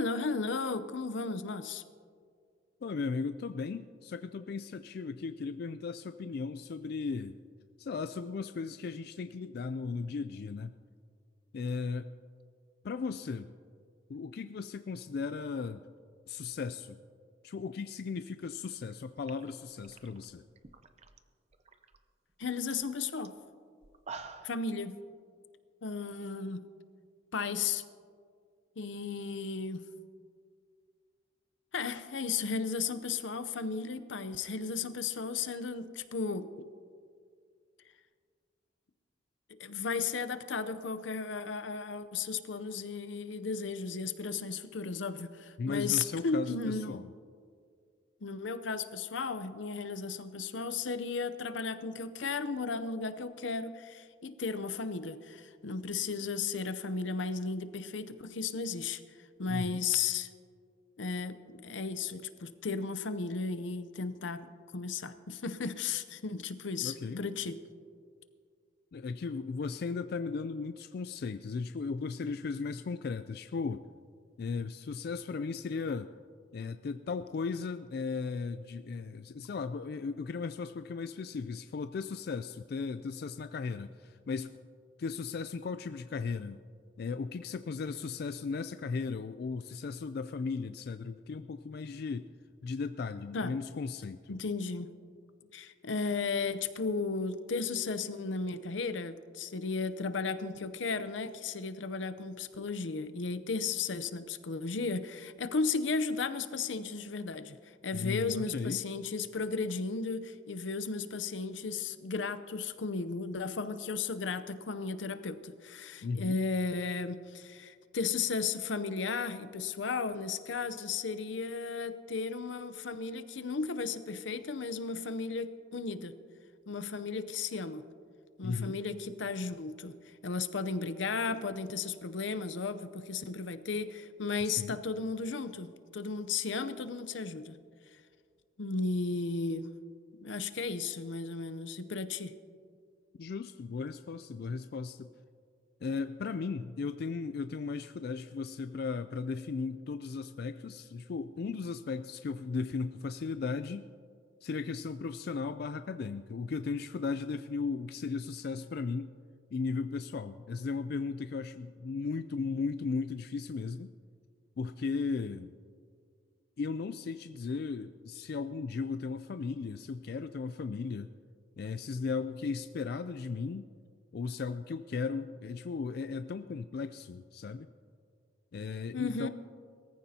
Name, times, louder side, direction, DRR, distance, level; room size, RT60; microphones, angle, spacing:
voice 1, 0.0-1.8 22.4-23.4 24.4-25.0 25.8-26.7 27.3-27.9 28.8-29.8 31.7-36.5 39.6-47.0 48.2-59.0 59.4-60.3 61.0-67.6 93.3-93.5 94.3-94.9 95.5-126.1 126.7-127.9 128.4-137.6 138.6-139.7 140.2-142.3 178.9-179.3, left 4 dB, 85° left, 12 dB, 0.7 m, -35 dB
voice 2, 2.8-7.4 7.8-10.7 11.5-12.1 12.8-13.5 14.1-15.8 16.3-17.0 17.4-20.5 45.6-47.1 59.5-59.9 66.8-67.2 68.9-73.8 74.4-76.1 76.5-84.6 85.0-86.6 87.0-92.3 92.6-94.4 107.9-108.8 116.0-116.4 128.4-128.8 134.4-134.8 143.2-145.1 145.8-153.9 154.4-159.1 159.5-163.9 164.6-165.5 166.6-171.1 171.6-173.7 174.1-177.7 178.5-179.3, left 4 dB, 55° left, 10 dB, 0.3 m, -36 dB
sound 1, 18.8-18.9 19.2-21.2 21.5-22.0 22.3-22.4 22.7-22.9 23.2-23.3 23.8-24.6, right 4 dB, 35° right, 0.6 m, -48 dB
22.0 x 14.5 x 2.8 m, 2.1 s
head